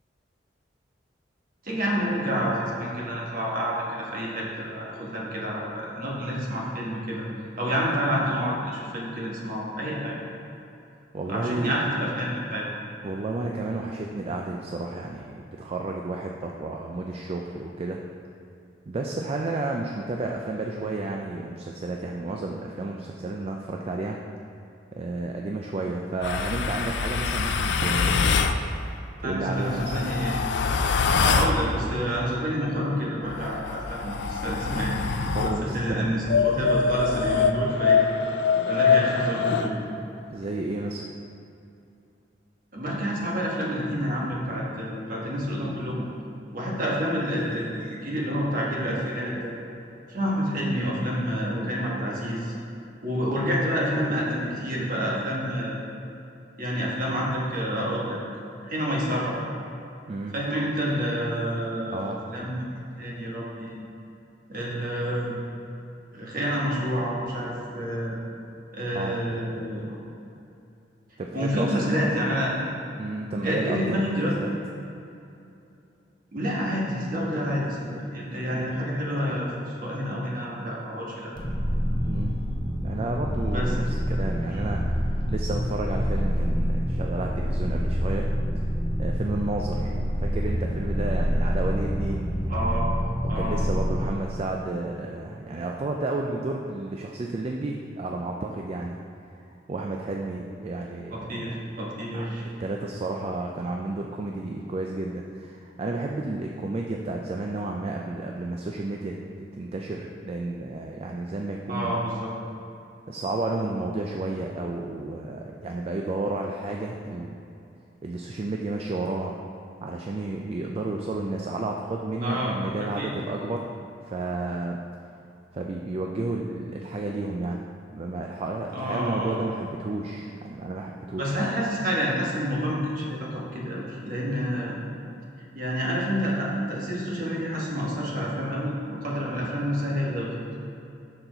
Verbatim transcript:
تيجي يا عم نرجع وتسمع كده، نطلع قعدة كده في أي حتة، ناخد لنا كده نقعد نسمع فيلم كده. أو يا عم تعالى عدي ونقعد نشوف فيلم كده نسمعه، أي حاجة. وحشتني والله. قعدة الأفلام دي فعلا. والله وانا كمان وحشتني القعده دي بصراحه، يعني بتخرج الواحد بره مود الشغل وكده. بس الحقيقه إن انا مش متابع افلام بقالي شويه، يعني مسلسلات، يعني معظم الافلام والمسلسلات اللي انا اتفرجت عليها آه، قديمه شويه. فهل انت عندك حاجه مثلا ممكن ت- لا تقول لي بس عليها؟ صدقني هقول لك، بس أنا صدقني مؤخرا كده برجع أفتح مسلسلات زمان. هو بس عشان بتستنى النسيج هبط خالص اليومين دول، فإيه بنرجع نشوف أم كلثوم. زي ايه مثلا؟ برجع أسمع بقى الأفلام القديمة يا عم، بتاعت بتاعت الناس القدام كلهم. وحتى أفلام ال- ال- الجيل اللي هو بتاع جيل الألفينات ده، افلام احمد حلمي وافلام آه، وكريم عبد العزيز. و- ورجعت بقى افلام اقدم بكتير بقى، افلام آه، يعني افلام عندك آه، اقول لك حين ميسرة. امم. فاهم انت ال- آه، اه. افلام مين تاني يا ربي؟ ال- آه، خيانة مشروعة، مش عارف آه، اه. آه، طب في وفي طب مسلسلات يعني انا امم طب ما جا- ايه جه في الابديت في دماغي دلوقتي. المسلسلات؟ لا عادي ده وده عادي صدقني، يعني حاجة حلوة في أسلوء هنا أو هنا، لا ما بقولش لا. امم. انا برضو بس نفس الكلام، يعني انا لسه متفرج على فيلم كان شغال على التلفزيون قبل شويه، آه، فيلم الناظر. فاكر انت الفيلم ده؟ يعني على ولي الدين. اه وكان اه لسه برضو محمد سعد، آه، يعني يعتبر ده اول دور لشخصيه الليمبي على ما اعتقد يعني. واحمد حلمي يعني. خطير خطير. التلاتة الصراحة كانوا عاملين دور كوميدي كويس جدا. أنا بحب ال- الكوميديا بتاعت زمان نوعا ما، قبل قبل ما السوشيال ميديا تنتشر، لأن آه، يعني زي ما يكون اه بالظبط. صعبوا عليهم الموضوع شوية، أو آه، يعني بقى يدوروا على الحاجة ال- اللي السوشيال ميديا ماشية وراها، علشان ي- يقدروا يوصلوا للناس، على اعتقاد مني اه إن ده العدد اكيد. الأكبر. ف فبيوجهوا الحاجة ليهم يعني. ما- الحقيقة اه الحقيقة الموضوع ده اه ما حبيتهوش، يعني أنا ما بس حبيتهوش. انا حاسس حاجه، انا حاسس ان الموضوع ما كانش ليه علاقه بكده قوي، لان يعني عارف انت تاثير السوشيال ميديا، حاسه ما اثرش على الافلام قوي بقدر ما الافلام نفسها هي اللي غلطت.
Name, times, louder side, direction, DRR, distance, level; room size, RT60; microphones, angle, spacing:
voice 1, 1.6-7.2 7.6-10.2 11.3-12.7 29.2-30.5 31.2-35.0 35.4-38.0 38.7-39.8 42.7-46.1 46.5-49.5 50.1-52.5 53.0-55.8 56.6-58.2 58.6-59.4 60.3-63.7 64.5-65.4 66.1-68.2 68.7-69.9 71.3-72.5 73.4-74.3 76.3-81.3 83.5-83.7 84.5-84.7 92.5-92.9 93.3-93.6 101.1-102.4 111.7-112.3 122.2-122.5 123.0-123.1 128.7-129.4 131.2-134.8 135.5-140.3, equal, 50° right, -4 dB, 1.4 m, -28 dB
voice 2, 11.1-11.8 13.0-18.0 18.9-24.2 24.9-28.5 29.2-30.1 35.3-36.1 40.3-41.1 60.1-60.3 61.9-62.2 68.9-69.2 71.2-71.7 73.0-74.1 74.4-74.5 82.0-82.4 82.8-88.3 89.0-90.0 90.2-92.3 93.3-99.0 99.7-101.6 101.9-109.2 109.6-112.0 113.1-117.3 118.0-119.3 119.8-123.7 124.0-124.8 125.5-127.6 127.9-131.4, right 2 dB, 35° right, 1 dB, 0.3 m, -31 dB
sound 1, 26.2-28.6 29.5-31.6 33.2-35.6 36.3-39.7, left 5 dB, 65° left, 0.4 m, -24 dB
sound 2, 81.4-94.1, equal, 25° left, 1.0 m, -26 dB
6.9 x 5.8 x 3.9 m, 2.7 s
head